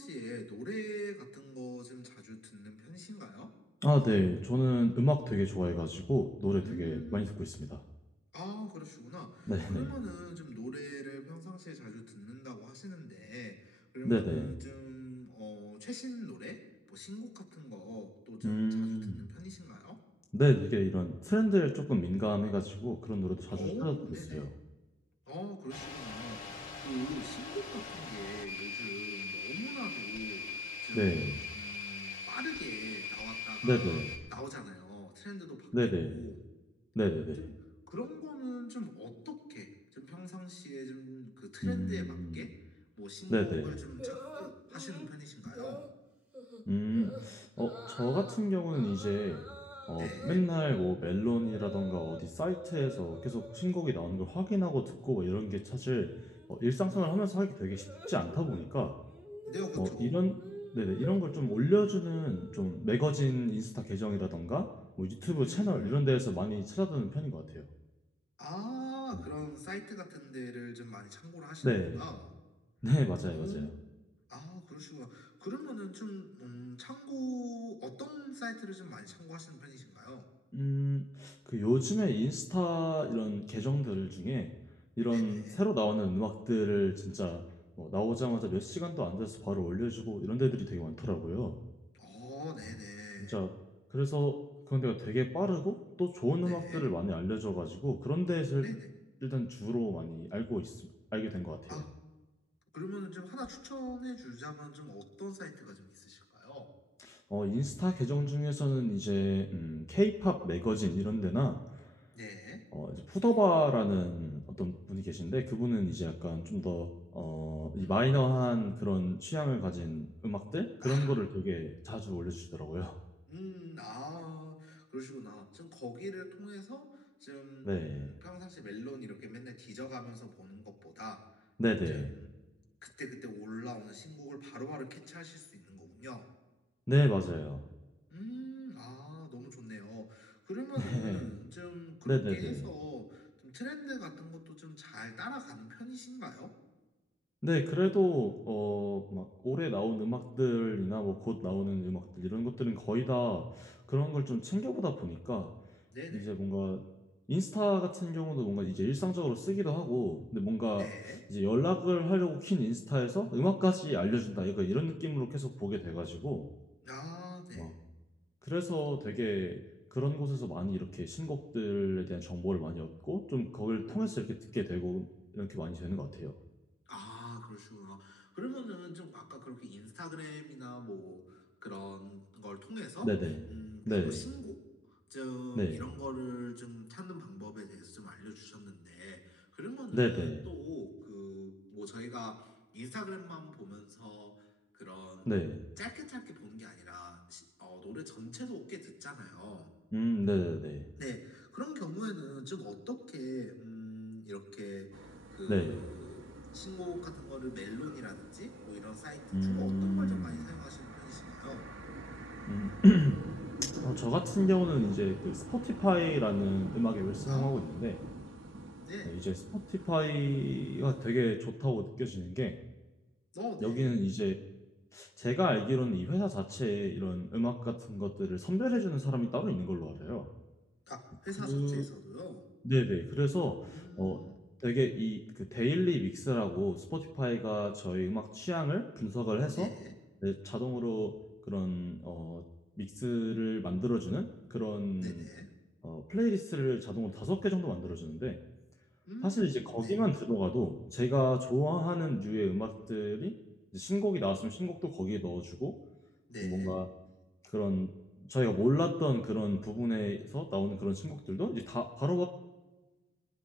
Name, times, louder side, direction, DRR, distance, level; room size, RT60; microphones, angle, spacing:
voice 1, 0.0-3.5 6.6-7.3 8.3-16.6 16.9-20.0 23.5-24.5 25.3-34.0 34.3-36.4 37.4-37.5 37.9-42.5 43.0-45.8 50.0-50.5 59.5-60.2 65.2-66.0 68.4-72.3 73.3-73.7 74.3-80.3 85.1-85.6 91.9-93.4 96.4-96.9 98.6-98.9 101.7-101.9 102.7-106.7 112.1-112.7 117.8-118.0 120.8-121.2 123.3-131.2 131.9-132.3 132.8-136.2 138.1-146.5 155.9-156.3 160.8-161.2 166.8-167.7 173.9-174.2 176.9-183.1 183.5-184.6 185.1-194.5 194.7-195.3 195.8-199.7 201.0-211.7 217.3-217.8 218.9-219.2 223.3-224.0 230.9-232.4 233.7-234.4 239.5-240.0 245.0-245.5 249.0-250.0 256.3-256.8, left 1 dB, 60° left, 3 dB, 2.1 m, -44 dB
voice 2, 3.8-7.8 9.5-9.9 14.0-14.5 18.4-19.2 20.3-23.9 24.3-24.5 30.9-31.4 33.6-34.1 35.7-36.2 36.9-37.4 41.6-42.4 43.3-43.7 46.7-49.4 49.9-56.1 56.5-58.9 59.8-60.3 60.7-64.6 65.0-67.6 69.1-69.2 71.6-72.0 72.8-73.7 80.5-84.5 85.0-87.4 87.8-91.6 93.2-93.5 93.9-94.4 94.7-98.6 99.2-100.8 101.1-101.8 107.1-111.9 112.7-123.0 127.6-128.1 131.6-132.1 136.9-137.6 140.8-141.3 142.1-142.6 147.4-155.5 156.1-156.8 157.3-166.4 167.5-167.7 168.4-169.6 169.9-174.2 174.5-175.0 175.3-176.3 183.0-183.4 183.9-184.2 185.5-185.8 189.9-190.4 195.3-195.6 199.9-200.8 205.5-205.8 209.3-210.4 212.5-213.2 213.8-218.0 219.0-222.6 223.6-224.3 224.9-230.3 231.4-231.8 232.6-234.2 234.6-239.7 240.2-241.1 241.5-242.4 242.8-245.2 245.8-248.4 249.2-253.3 253.7-255.7 256.4-256.9 257.5-257.9 258.3-262.2, equal, 15° left, 3 dB, 0.9 m, -32 dB
sound 1, 25.7-34.2, left 5 dB, 40° left, 3.3 m, -41 dB
sound 2, 44.0-45.1 45.5-45.9 46.3-46.6 46.9-47.2 47.6-48.4 48.7-52.2 52.5-53.8 54.1-54.5 54.8-63.0, equal, 5° right, 1.3 m, -48 dB
sound 3, 204.9-221.2, right 1 dB, 85° right, 1.3 m, -45 dB
24.0 x 10.5 x 3.9 m, 1.1 s
head